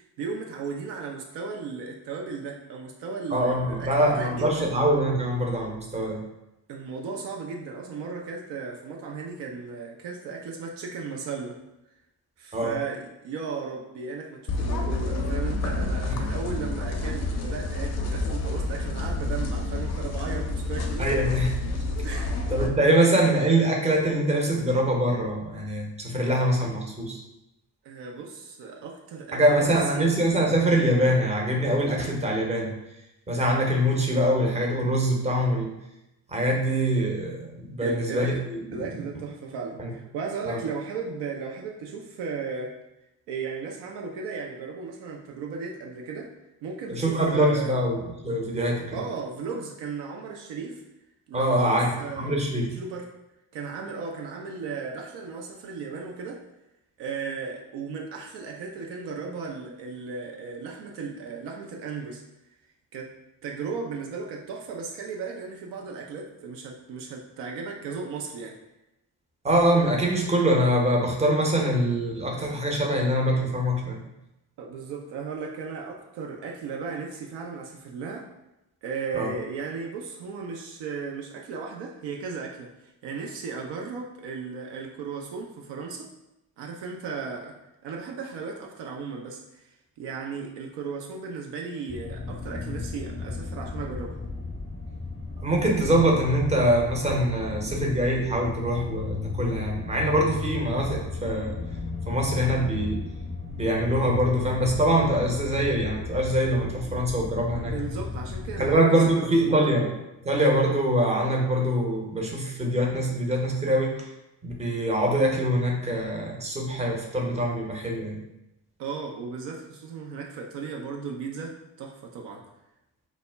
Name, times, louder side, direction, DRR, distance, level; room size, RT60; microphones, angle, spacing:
voice 1, 0.0-4.7 6.7-11.6 12.4-21.2 22.0-22.3 27.8-30.1 37.8-38.4 38.7-42.7 43.3-46.3 46.6-47.8 48.9-50.8 51.3-53.1 53.5-56.4 57.0-62.2 62.9-63.1 63.4-68.5 74.6-78.3 78.8-82.7 83.0-86.1 86.6-87.6 87.8-89.6 90.0-94.2 107.6-109.8 118.8-122.4, right 5 dB, 70° right, 0 dB, 0.5 m, -36 dB
voice 2, 3.3-6.2 12.5-12.8 21.0-21.5 22.5-27.2 29.3-32.7 33.3-35.7 36.3-38.8 39.8-39.9 40.5-40.6 46.9-49.0 51.3-52.7 69.4-74.0 79.1-79.3 95.4-101.5 102.1-103.0 103.5-107.7 108.6-109.9 110.2-114.1 114.4-118.2, right 1 dB, 15° right, -1 dB, 0.7 m, -24 dB
sound 1, 14.5-22.7, left 2 dB, 40° left, 0.5 m, -29 dB
Shadow King Temple, 91.9-108.8, left 4 dB, 15° left, 0.8 m, -34 dB
2.1 x 2.0 x 3.3 m, 0.91 s
hypercardioid pair, 50°, 44 cm